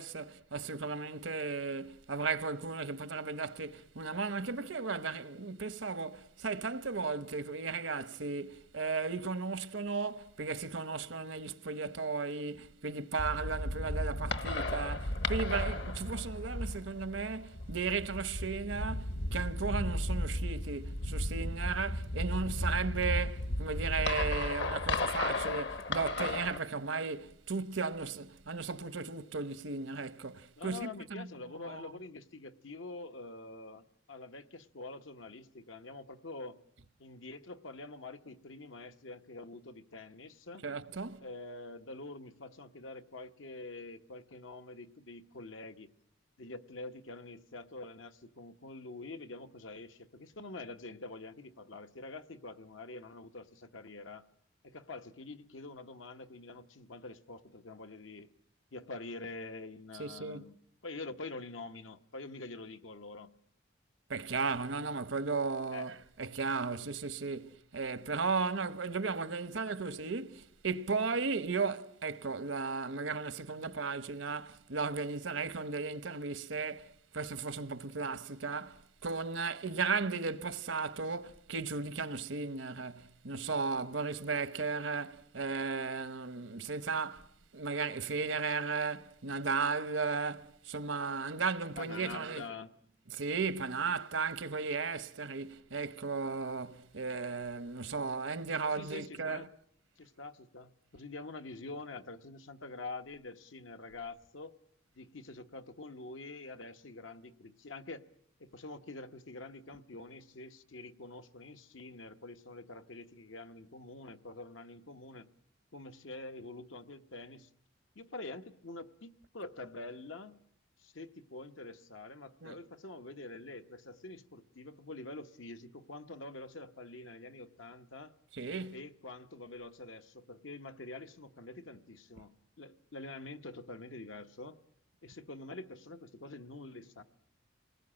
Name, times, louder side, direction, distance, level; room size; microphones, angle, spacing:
voice 1, 0.0-31.3 31.6-31.9 40.6-41.2 60.0-60.4 64.1-87.3 87.5-92.5 93.1-99.4 122.4-122.5 128.3-128.8, right 4 dB, 80° right, 0.9 m, -35 dB
sound 1, 13.2-26.6, left 2 dB, 65° left, 1.1 m, -35 dB
voice 2, 30.6-36.6 37.0-40.7 41.2-45.9 46.4-54.3 54.6-58.3 58.7-60.6 60.8-63.3 65.7-65.9 91.8-92.7 98.7-99.5 100.0-104.5 104.9-108.0 108.4-115.3 115.7-117.5 117.9-120.4 120.8-128.1 128.7-134.6 135.0-137.0, left 2 dB, 85° left, 1.1 m, -46 dB
27.5 x 19.5 x 8.8 m
head